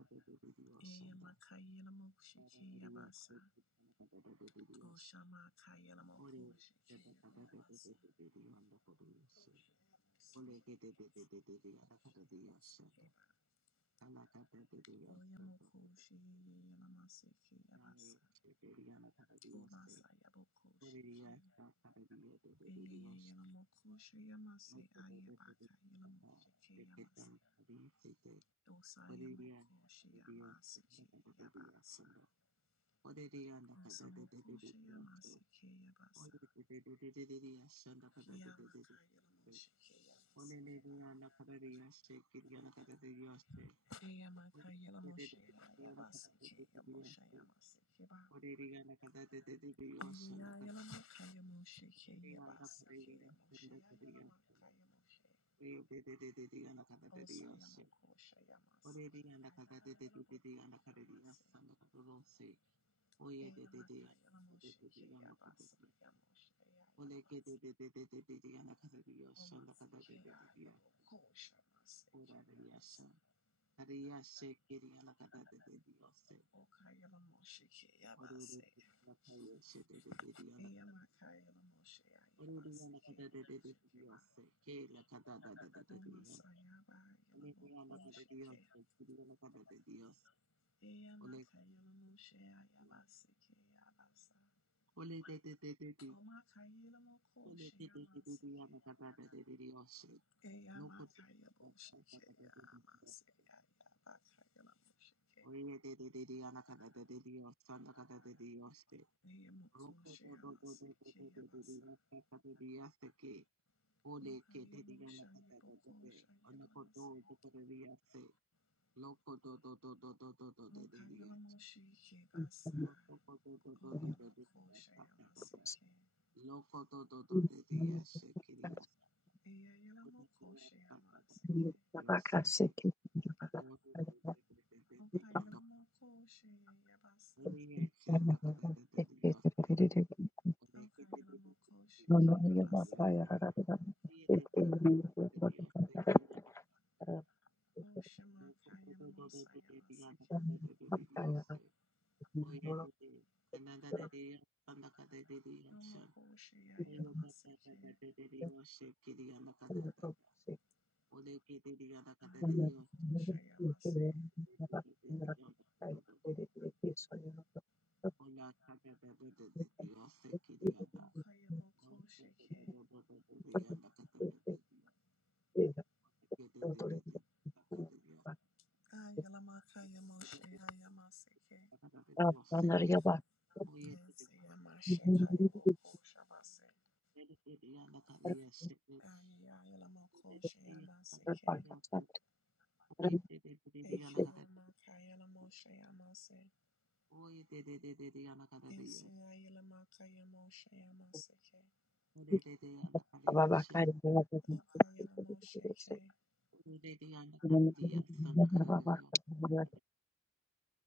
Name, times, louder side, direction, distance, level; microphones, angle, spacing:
voice 1, 0.0-1.1 2.4-3.4 3.8-5.1 6.2-6.5 6.9-9.6 10.3-13.1 14.0-15.5 17.8-18.2 18.4-20.0 20.8-23.2 24.7-24.8 25.1-25.4 26.2-26.4 26.8-28.4 29.1-29.7 30.1-30.5 31.1-32.3 33.0-35.4 36.2-38.8 39.5-39.6 40.4-43.7 45.0-45.3 45.8-46.0 46.4-47.5 48.3-50.1 52.1-53.3 53.6-54.6 55.6-57.9 58.8-62.6 63.2-64.1 64.5-65.9 67.0-70.8 72.1-73.2 73.8-76.4 78.2-78.6 79.0-80.1 82.4-86.4 87.3-90.2 91.2-91.4 92.8-93.0 95.0-96.2 97.4-100.2 100.7-100.9 101.6-102.0 102.4-103.1 105.4-109.1 109.7-113.4 114.0-118.3 119.0-121.3 122.8-125.7 126.3-128.9 130.2-131.4 131.9-132.7 133.6-135.6 137.4-139.7 140.7-140.9 141.1-141.5 142.0-143.4 144.1-144.7 145.5-146.4 148.4-150.2 150.5-151.7 152.4-153.2 153.5-156.1 156.8-160.3 161.1-162.9 164.5-165.5 165.9-166.4 168.2-171.1 171.8-174.9 176.4-177.2 177.6-178.2 181.9-183.0 183.7-184.0 187.1-189.0 190.1-190.4 190.7-190.9 191.1-191.2 191.6-192.1 193.0-194.5 197.1-199.1 202.1-203.8 206.5-209.1 209.7-209.8, right 1 dB, 85° right, 7.7 m, -55 dB
voice 2, 0.8-3.5 4.8-7.9 9.4-9.6 9.9-10.6 13.0-13.1 15.1-18.1 19.5-21.0 21.2-21.6 22.7-26.2 26.6-27.3 28.7-31.0 31.4-32.0 33.7-36.3 38.2-41.0 41.3-41.4 42.8-42.9 43.5-47.7 48.0-48.3 49.0-49.1 50.0-55.2 57.1-59.0 59.4-60.4 61.0-61.2 63.4-65.7 66.0-66.8 69.4-71.5 71.8-72.0 72.3-72.6 72.9-73.0 74.4-74.5 75.6-75.7 76.5-79.0 79.2-79.4 80.0-82.3 82.6-83.7 84.0-84.2 84.9-85.0 85.4-88.8 90.8-93.2 93.6-94.1 94.3-94.5 95.2-95.3 96.1-98.4 98.7-98.8 99.3-99.4 100.4-103.2 103.5-103.6 104.1-104.2 104.5-104.7 105.0-105.1 105.4-105.5 109.2-111.8 114.2-117.3 120.7-123.1 123.8-126.0 127.0-127.1 129.4-131.4 131.7-131.8 133.4-133.5 135.0-137.6 140.7-142.1 142.3-143.1 147.8-150.4 155.7-157.4 157.7-158.0 162.2-164.1 168.6-168.7 171.0-172.7 178.9-181.2 181.5-181.7 183.5-183.6 183.9-186.7 189.0-191.7 193.8-196.5 198.7-201.7 204.5-206.1, left 3 dB, 70° left, 7.0 m, -58 dB
voice 3, 127.3-128.0 128.6-128.7 131.5-131.7 132.1-132.7 133.2-133.3 133.9-134.3 137.5-138.7 139.2-139.3 139.7-140.5 142.1-143.9 144.3-146.2 147.1-147.2 150.3-150.6 151.2-151.4 152.3-152.8 154.0-154.1 157.1-157.2 159.7-160.1 160.5-160.6 162.4-162.7 163.0-164.8 165.1-165.3 165.8-166.0 166.2-167.4 169.6-169.7 170.6-170.7 171.5-171.6 173.5-173.6 174.2-174.6 175.5-175.7 176.6-177.0 177.7-177.9 178.3-178.4 182.2-183.2 183.6-183.7 184.9-185.7 188.2-188.3 191.3-191.6 191.9-192.0 193.0-193.2 194.2-194.3 203.3-204.8 205.6-205.7 207.4-209.0 209.3-209.8, left 1 dB, 15° left, 0.5 m, -34 dB
head